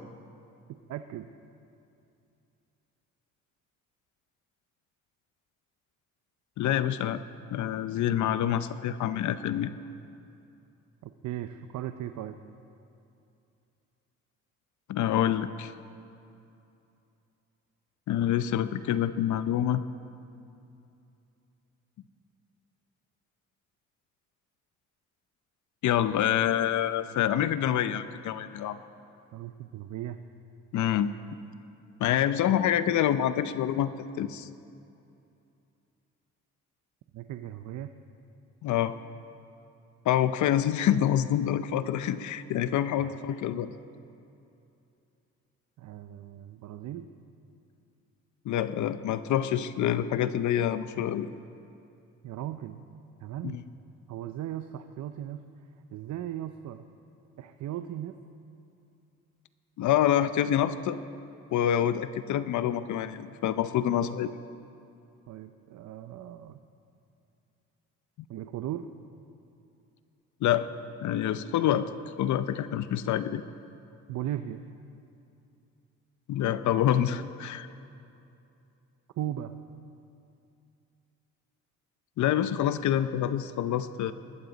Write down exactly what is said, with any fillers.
اتأكد. لا يا باشا، لا. آه، دي المعلومة صحيحة مئة في المئة. اوكي، في قارة ايه طيب؟ أقول لك، أنا لسه بتأكد لك من المعلومة. يلا، آه، في أمريكا الجنوبية، أمريكا الجنوبية اه أمريكا الجنوبية. امم ما هي بصراحة حاجة كده، لو ما عندكش معلومة هتحتبس. أمريكا الجنوبية. اه اه وكفاية أصلا. أنت مصدوم بقالك فترة. يعني فاهم، حاول تفكر بقى. آه، البرازيل. لا لا، ما تروحش للحاجات اللي هي مشهورة أوي. يا راجل، كمان. مم. هو ازاي يا اسطى احتياطي نفس؟ ازاي يا اسطى احتياطي نفس؟ اه لا، احتياطي نفط. و- واتأكدت لك المعلومة كمان، يعني فالمفروض إنها صحيحة. طيب، آه الإكوادور. لا، يعني بس خد وقتك، خد وقتك، احنا مش مستعجلين. بوليفيا. لا برضه. كوبا. لا يا باشا، خلاص كده انت خلاص خلصت.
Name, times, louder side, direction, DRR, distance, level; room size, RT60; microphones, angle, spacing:
voice 1, 0.9-1.3 11.0-12.4 29.3-30.2 37.1-37.9 43.0-43.2 45.8-47.1 52.2-52.8 53.2-53.6 54.1-55.4 55.9-56.8 57.4-58.2 65.3-66.6 68.3-68.9 74.1-74.6 79.2-79.5, right 12 dB, 70° right, 9 dB, 0.7 m, -37 dB
voice 2, 6.6-7.2 7.5-9.7 14.9-15.7 18.1-19.8 25.8-28.8 30.7-31.1 32.0-34.5 38.6-38.9 40.1-43.7 48.5-51.3 53.4-53.6 59.8-61.0 61.5-64.3 70.4-70.7 71.0-73.4 76.3-77.7 82.2-84.1, left 10 dB, 70° left, 12 dB, 0.6 m, -27 dB
20.0 x 14.5 x 4.0 m, 2.7 s
cardioid pair, 90°, 30 cm